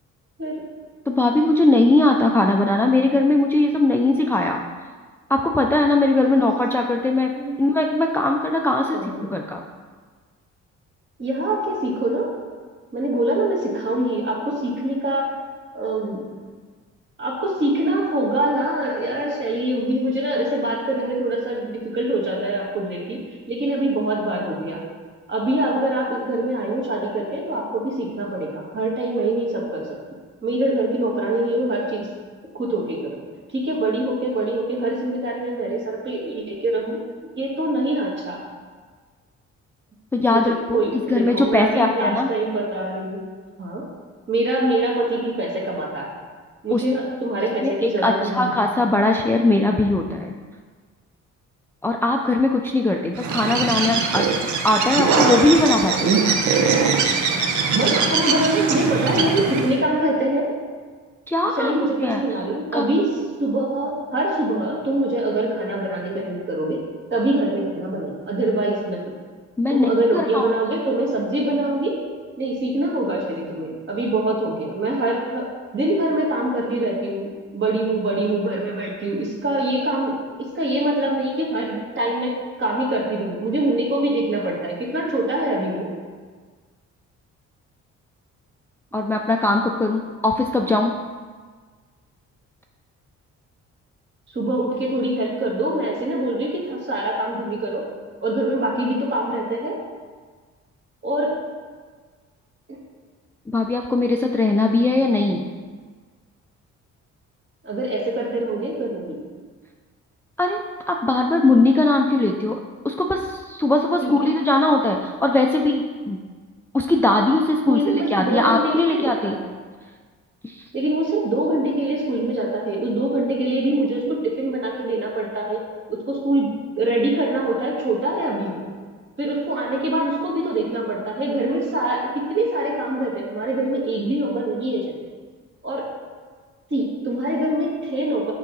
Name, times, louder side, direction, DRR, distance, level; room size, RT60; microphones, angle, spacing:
voice 1, 1.1-4.6 5.3-7.3 7.6-9.6 40.1-42.3 46.7-46.8 47.4-50.4 51.8-54.3 54.6-56.1 61.3-61.7 62.0-62.2 62.7-62.8 69.6-70.5 88.9-90.9 103.5-105.5 110.4-112.6 112.8-116.2 116.7-119.4 120.4-120.6, left 2 dB, 10° left, 1 dB, 0.4 m, -20 dB
voice 2, 8.9-9.4 11.2-12.3 12.9-15.3 15.7-16.3 17.2-23.2 23.5-24.8 25.3-29.8 30.4-32.1 32.5-33.2 33.5-37.0 37.4-38.4 40.3-40.4 40.7-43.2 43.6-43.8 44.3-46.1 46.6-48.5 57.7-60.6 61.6-63.1 63.4-66.8 67.1-69.0 69.7-72.0 72.4-75.5 75.7-82.3 82.6-85.9 94.3-97.8 98.2-99.8 101.0-101.3 102.7-102.8 107.6-109.2 114.0-114.1 117.7-119.5 120.7-125.6 125.9-126.5 126.8-128.6 129.2-134.9 135.6-135.8 136.7-138.3, right 1 dB, 40° right, -2 dB, 1.7 m, -24 dB
Bird, 53.2-59.8, right 5 dB, 75° right, 0.8 m, -21 dB
6.3 x 4.8 x 4.0 m, 1.5 s
cardioid pair, 90°, 30 cm